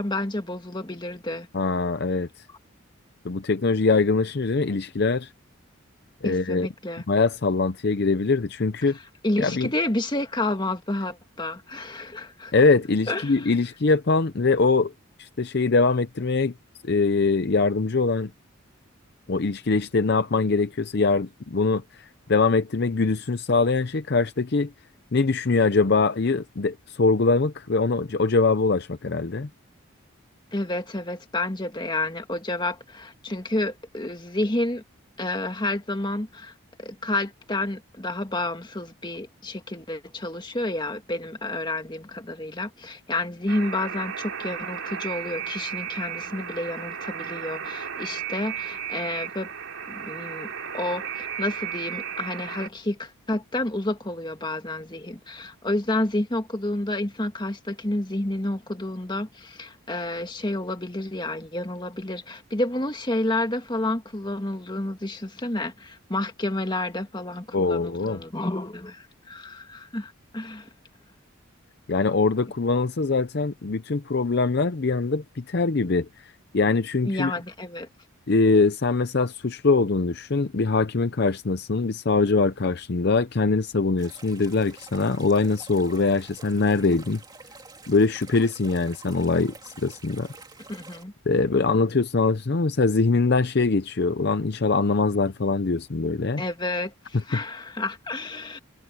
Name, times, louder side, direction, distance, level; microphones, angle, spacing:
voice 1, 0.0-1.5 6.2-7.0 9.2-12.5 13.1-13.5 30.5-34.8 35.2-36.5 36.8-49.5 49.9-70.7 77.1-77.9 90.7-91.1 91.6-91.7 96.4-98.6, left 2 dB, 20° left, 1.8 m, -30 dB
voice 2, 1.5-2.3 3.2-5.3 6.2-6.7 7.1-9.0 9.4-9.7 12.5-14.9 15.2-16.5 16.8-18.3 19.3-24.7 25.1-29.5 67.5-68.2 71.9-77.3 78.3-87.2 87.9-90.3 91.3-96.4 97.3-97.4, left 3 dB, 50° left, 0.6 m, -23 dB
Alarm, 43.5-52.7, right 8 dB, 80° right, 3.1 m, -34 dB
sound 1, 84.0-91.0, right 3 dB, 20° right, 3.0 m, -48 dB
head